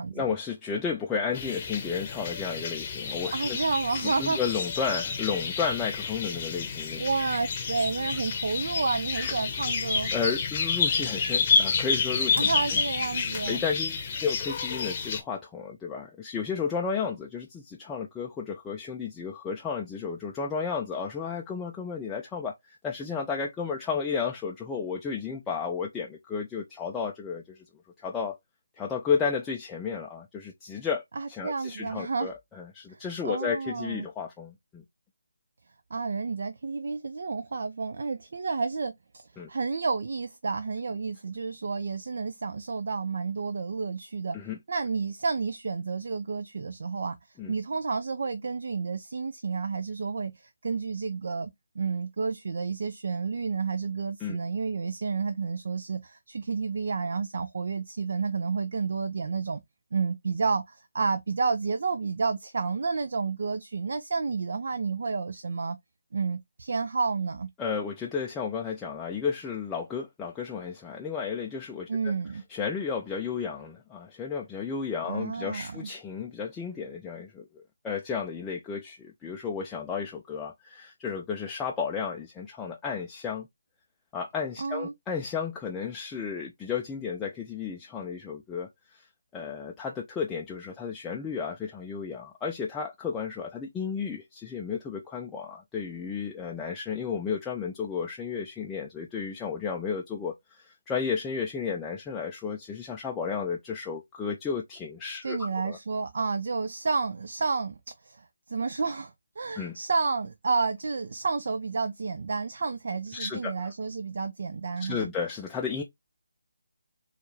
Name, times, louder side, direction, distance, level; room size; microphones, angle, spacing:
voice 1, 0.1-3.6 4.0-7.0 9.1-9.3 10.1-12.3 13.1-27.6 28.0-28.4 28.8-31.0 31.3-34.8 39.4-39.5 44.3-44.6 47.4-47.5 54.2-54.4 67.6-72.1 72.5-77.4 77.8-83.5 84.1-89.0 89.3-105.4 105.6-105.8 109.6-109.8 113.1-113.7 114.8-115.8, left 6 dB, 10° left, 0.4 m, -33 dB
sound 1, 1.3-15.2, left 5 dB, 30° left, 0.8 m, -29 dB
voice 2, 3.3-4.4 7.0-10.1 12.4-13.6 31.2-32.3 32.9-34.1 35.9-44.4 44.7-51.5 51.8-59.6 59.9-65.8 66.1-67.5 71.9-72.4 75.1-75.9 84.6-84.9 105.2-107.8 108.0-115.1, right 4 dB, 55° right, 0.4 m, -30 dB
4.2 x 2.4 x 3.1 m
figure-of-eight pair, 150°, 0 cm